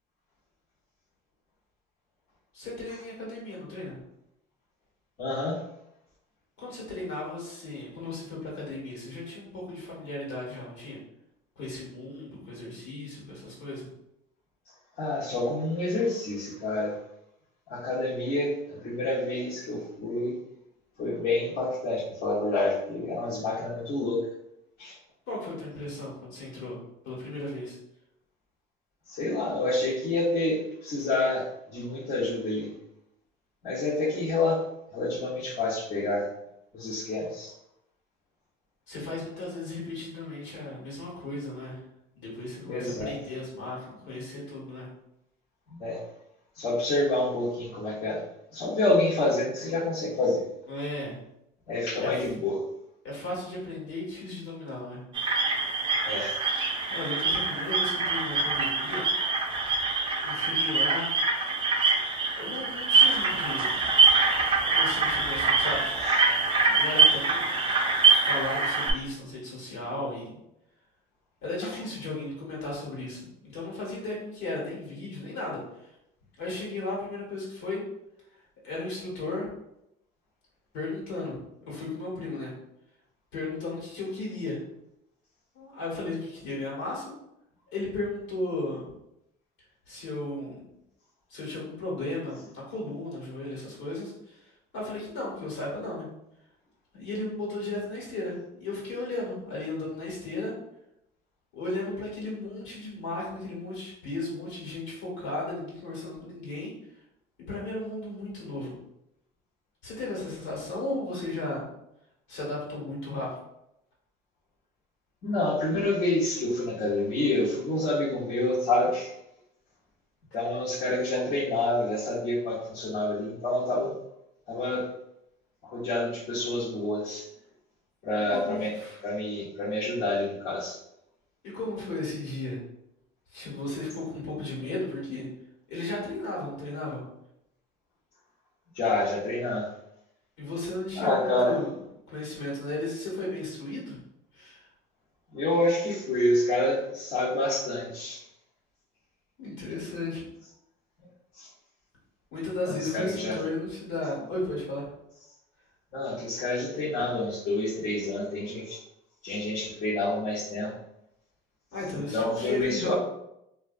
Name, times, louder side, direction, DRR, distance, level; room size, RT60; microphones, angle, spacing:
voice 1, 2.5-4.0 6.6-11.0 11.6-13.9 25.3-26.8 27.0-27.8 38.9-41.8 42.1-44.9 50.7-51.2 52.0-52.1 53.0-55.0 56.9-59.0 60.2-61.1 62.3-63.9 64.7-66.2 66.6-67.6 68.2-70.4 71.4-75.6 76.4-77.8 78.6-79.5 80.7-81.4 81.6-82.5 83.3-84.6 85.5-87.1 87.7-88.9 89.9-90.7 91.3-94.4 94.7-96.1 96.9-100.5 101.5-106.7 107.4-108.8 109.8-111.7 112.3-113.3 128.3-129.0 131.4-132.6 133.3-135.3 135.7-137.0 140.4-141.8 142.1-144.0 144.3-144.6 149.4-150.2 152.3-154.9 161.7-162.9, left 2 dB, 75° left, -5 dB, 1.4 m, -35 dB
voice 2, 5.2-5.6 15.0-17.0 17.7-20.4 21.0-24.2 24.8-24.9 29.1-32.7 33.6-34.6 34.9-36.3 36.7-37.5 42.7-43.1 45.7-46.0 46.5-48.2 48.5-50.4 51.7-52.6 56.0-56.4 71.6-71.7 115.2-119.1 120.3-124.0 124.5-124.9 125.6-127.2 128.0-128.7 129.0-130.8 138.7-139.7 141.0-141.6 145.3-148.2 151.3-151.5 152.7-153.4 155.9-158.8 159.2-160.7 161.9-162.9, left 2 dB, 55° left, -10 dB, 1.1 m, -28 dB
sound 1, 55.1-68.9, right 4 dB, 25° right, 0.5 m, -24 dB
2.6 x 2.3 x 2.5 m, 0.81 s
supercardioid pair, 95°, 19 cm